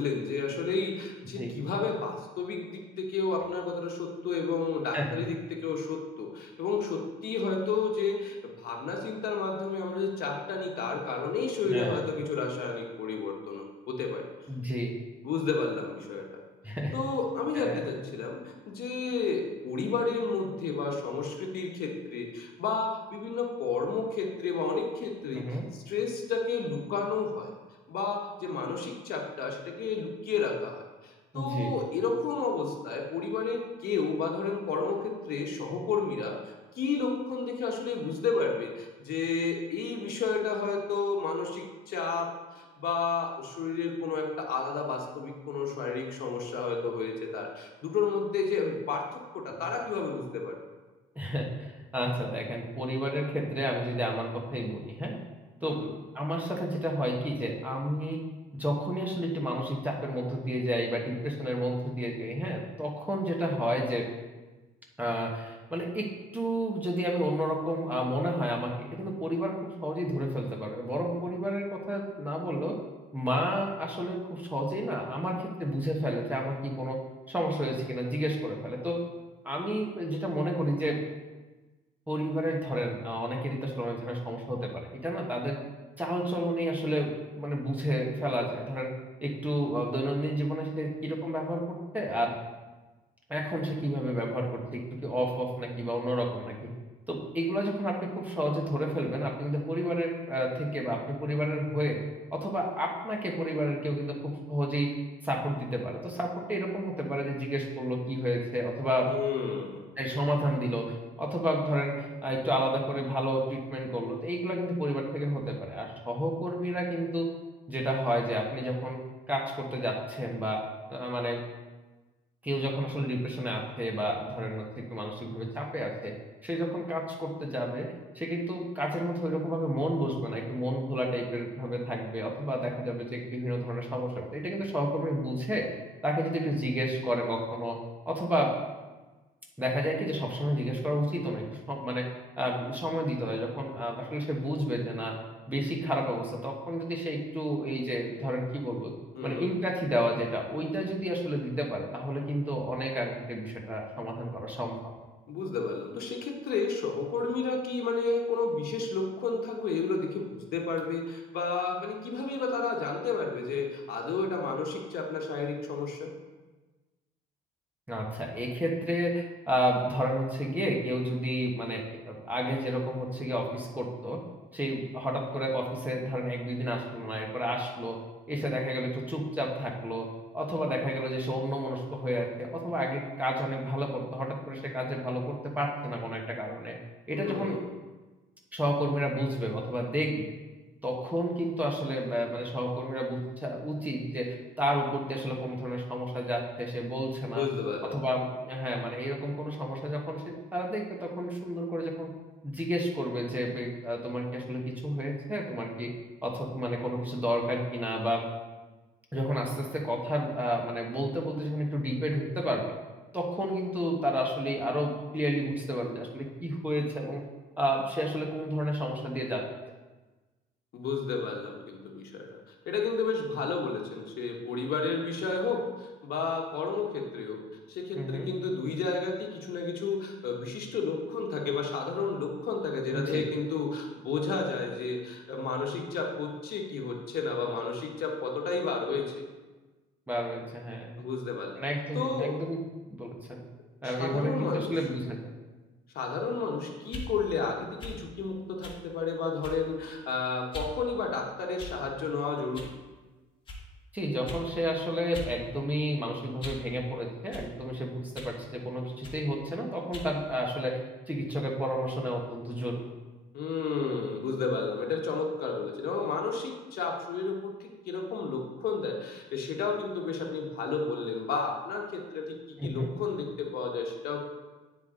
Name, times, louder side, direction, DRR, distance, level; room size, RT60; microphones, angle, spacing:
voice 1, 0.0-14.2 15.2-16.4 16.9-27.5 27.9-50.6 55.6-55.9 109.0-109.8 149.1-149.5 155.3-166.1 187.1-187.6 197.3-198.0 220.7-222.4 222.7-239.2 241.0-241.6 241.9-242.3 243.8-244.8 245.9-252.7 263.3-272.4 272.6-274.2, left 5 dB, 65° left, 2 dB, 1.1 m, -32 dB
voice 2, 11.7-12.0 14.5-15.0 16.6-17.0 17.5-17.8 25.3-25.7 31.3-31.7 49.5-49.6 51.1-55.2 55.6-55.8 56.1-58.2 58.5-64.1 65.0-72.8 73.1-77.0 77.3-79.0 79.4-81.0 82.1-85.6 86.0-88.9 89.2-92.4 93.3-96.7 97.1-102.0 102.3-104.9 105.2-109.1 110.0-117.3 117.7-119.0 119.3-120.6 120.9-121.4 122.4-126.1 126.4-135.7 136.0-137.8 138.1-138.6 139.6-145.1 145.5-148.9 149.2-154.8 167.9-174.2 174.5-178.0 178.3-180.1 180.3-186.7 187.1-187.6 188.5-190.3 190.8-197.5 197.8-202.1 202.4-205.9 206.2-208.2 209.1-212.6 213.1-217.2 217.6-219.4 227.9-228.3 232.9-233.2 240.1-241.0 241.5-242.6 242.9-243.4 243.8-245.3 253.9-260.8 261.1-262.9 272.6-272.9, equal, 10° right, 0 dB, 1.2 m, -31 dB
sound 1, 246.8-247.1 247.8-248.0 248.6-248.8 249.4-249.7 250.5-250.7 251.6-252.0 252.5-252.7 253.5-253.6 254.3-254.5 255.1-255.3 255.7-256.7 257.3-257.5 258.1-258.4 259.0-259.2 259.9-260.1, left 1 dB, 30° left, 1.3 m, -41 dB
9.6 x 3.9 x 3.7 m, 1.2 s
cardioid pair, 110°, 17 cm